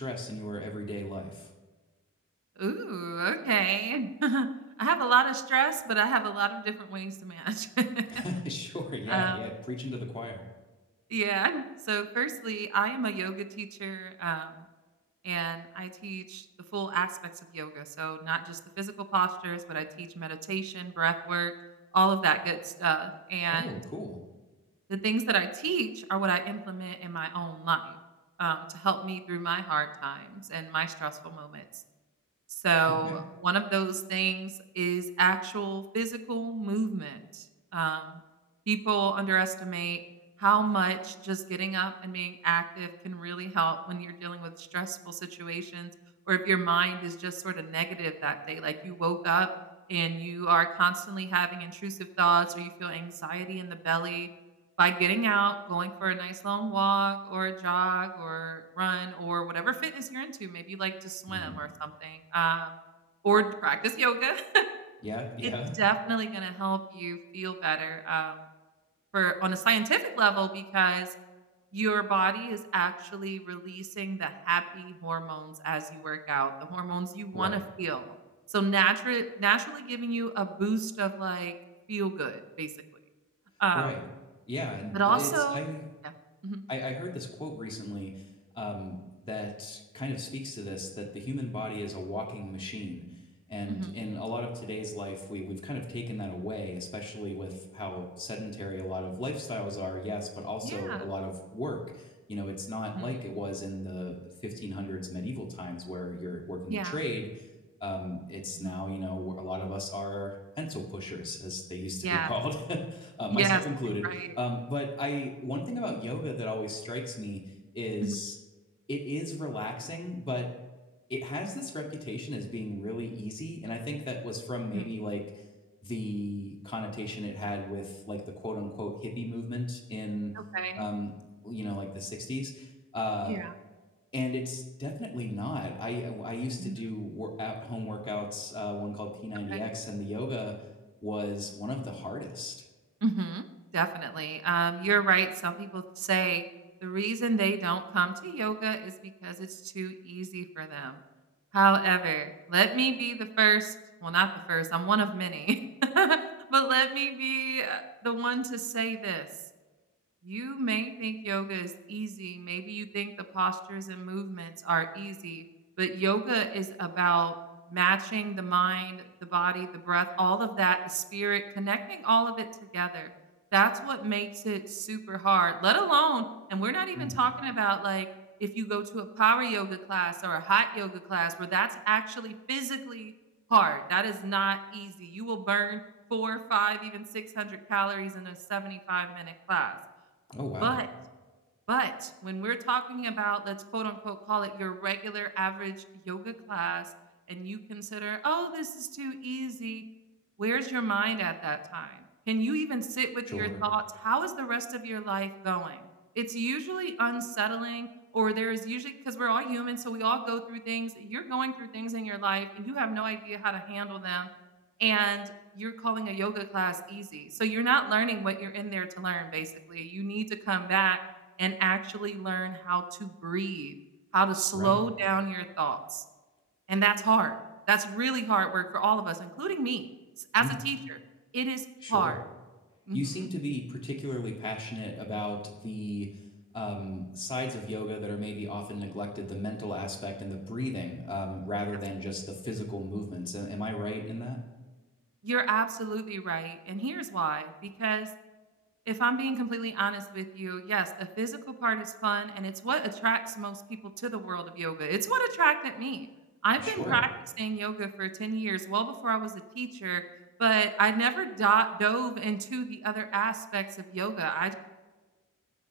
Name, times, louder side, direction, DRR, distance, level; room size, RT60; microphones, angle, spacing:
voice 1, 0.0-1.5 8.1-10.4 23.5-24.2 32.9-33.2 61.3-61.6 65.0-65.8 77.3-77.6 83.7-84.0 84.5-85.8 86.7-88.2 88.5-89.0 89.3-93.1 93.5-107.4 107.8-114.0 114.4-117.4 117.7-118.4 118.9-120.5 121.1-125.2 125.8-130.3 130.8-131.1 131.4-133.4 134.1-140.5 141.0-142.6 176.9-177.2 190.3-190.8 203.3-203.6 224.5-224.8 230.4-230.6 231.8-232.2 232.9-236.1 236.5-244.4 256.6-257.0, left 1 dB, 25° left, 1 dB, 2.1 m, -35 dB
voice 2, 2.6-4.5 4.8-8.1 9.1-9.4 11.1-14.5 15.2-16.4 16.7-17.1 17.5-21.5 21.9-23.8 24.9-27.8 28.4-31.6 32.6-37.4 37.7-38.2 38.7-40.0 40.4-45.9 46.3-49.5 49.9-54.3 54.8-62.7 63.2-64.7 65.4-65.5 65.8-68.4 69.1-71.1 71.7-78.1 78.5-81.5 81.9-82.7 83.6-83.9 84.9-85.6 86.4-86.6 93.7-93.9 100.6-101.0 102.9-103.1 106.7-107.0 108.6-108.8 112.0-112.3 113.3-113.6 114.0-114.3 118.0-118.2 124.7-124.9 130.4-130.9 133.2-133.5 136.6-136.8 139.5-139.7 143.0-143.5 143.7-146.4 146.8-148.9 149.2-151.0 151.5-153.7 154.0-156.2 156.5-159.3 160.2-165.4 165.8-167.4 167.7-172.5 172.7-173.1 173.5-178.1 178.4-183.1 183.5-185.8 186.1-189.8 190.6-190.9 191.7-195.7 196.1-196.8 197.3-199.8 200.4-202.0 202.3-205.8 206.2-207.9 208.1-214.3 214.8-221.0 221.4-223.7 224.1-226.0 226.7-227.4 227.7-229.9 230.3-231.0 231.3-232.2 232.9-233.1 245.2-248.1 248.9-253.6 254.0-256.1 256.4-257.1 257.4-260.0 260.4-264.5, right 5 dB, 70° right, 9 dB, 0.8 m, -29 dB
21.0 x 8.5 x 3.2 m, 1.2 s
head